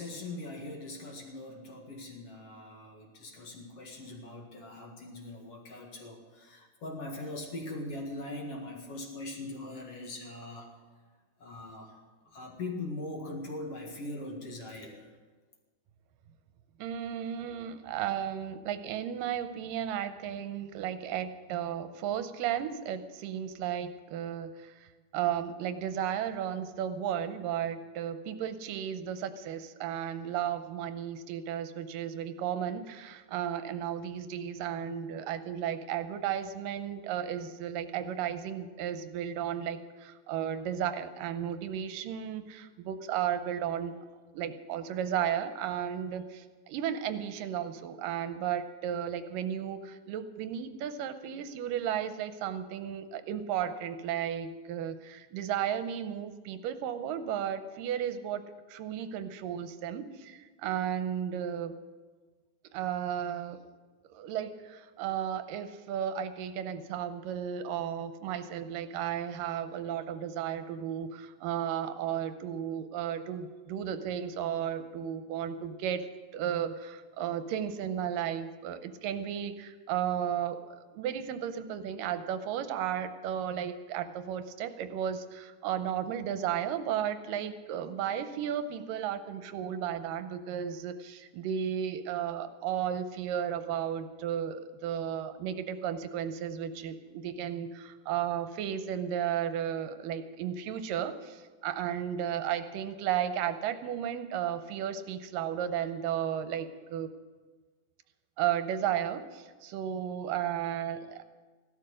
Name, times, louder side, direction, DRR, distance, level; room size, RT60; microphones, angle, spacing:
voice 1, 0.0-10.7 11.4-12.0 12.3-15.0, left 2 dB, 50° left, 1 dB, 2.6 m, -41 dB
voice 2, 16.8-24.8 25.1-44.0 44.3-58.4 58.7-61.7 62.7-63.6 64.1-76.0 76.3-107.1 108.4-111.2, right 9 dB, 85° right, 10 dB, 2.3 m, -34 dB
16.0 x 12.5 x 6.4 m, 1.4 s
omnidirectional pair, 4.0 m